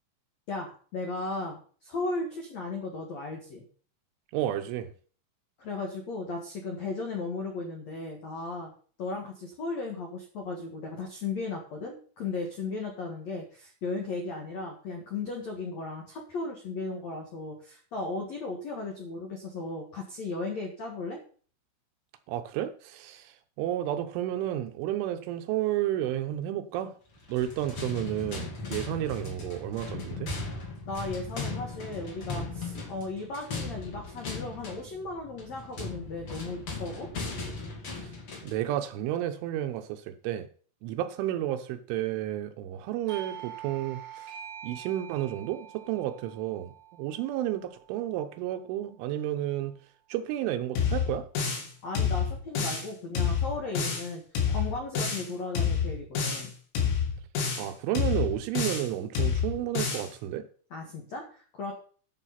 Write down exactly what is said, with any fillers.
야, 내가 서울 출신 아닌 거 너도 알지? 어, 알지. 그래가지고 나 지금 대전에 머무르고 있는데 나 너랑 같이 서울 여행 가고 싶어가지고 내가 다 준비해놨거든? 근데 준비해놨다는 게 여행 계획이 아니라 그냥 금전적인 거랑 차표를 준비해놓은 거라서 나 어디를 어떻게 가야 될지 모르겠어서 같이 여행 계획 짜볼래? 아, 그래? 어, 나도 그러면은 오랜만에 좀 서울 여행 한번 해볼까? 너 일단 그러면은 예산이랑 이런 거 얼마나 잡는데? 나 예산은 사실 우리가 어, 일 박이나 이 박 삼 일로 한 오십만 원 정도 생각하고 있는데 너무 적어? 내가 작년에 서울 여행 갔었을 때 이 박 삼 일로 갔을 때 어, 하루에 보통 이십만 원 정도 썼던 것 같아서 오십만 원이면 딱 적당한 것 같기도 하고 아니면은 쇼핑이나 이런 것도 살 거야? 아니, 나 쇼핑 말고 그냥 서울에 있는 관광지 같은 데 돌아다니는 계획이거든. 아, 그러면은 오십이면은 엄청 충분할 것 같은데? 아, 진짜? 그럼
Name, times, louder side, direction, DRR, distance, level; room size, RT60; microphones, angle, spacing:
voice 1, 0.5-3.6 5.6-8.7 9.0-21.2 30.9-37.1 51.8-54.2 54.5-56.5 60.7-61.7, left 3 dB, 75° left, 2 dB, 1.6 m, -36 dB
voice 2, 4.3-4.9 22.3-26.9 27.3-30.3 38.0-38.1 38.4-40.5 40.8-44.3 44.6-49.7 50.1-51.2 57.6-60.5, right 12 dB, 80° right, 8 dB, 3.1 m, -31 dB
sound 1, 27.2-38.6, left 3 dB, 40° left, 2.1 m, -38 dB
Doorbell, 43.1-48.4, right 9 dB, 55° right, 1.7 m, -45 dB
sound 2, 50.8-51.7 52.0-52.9 53.2-54.1 54.4-55.3 55.6-56.5 56.8-57.7 58.0-58.9 59.2-60.1, left 6 dB, 90° left, 5.7 m, -28 dB
11.0 x 7.0 x 5.8 m, 0.43 s
omnidirectional pair, 5.9 m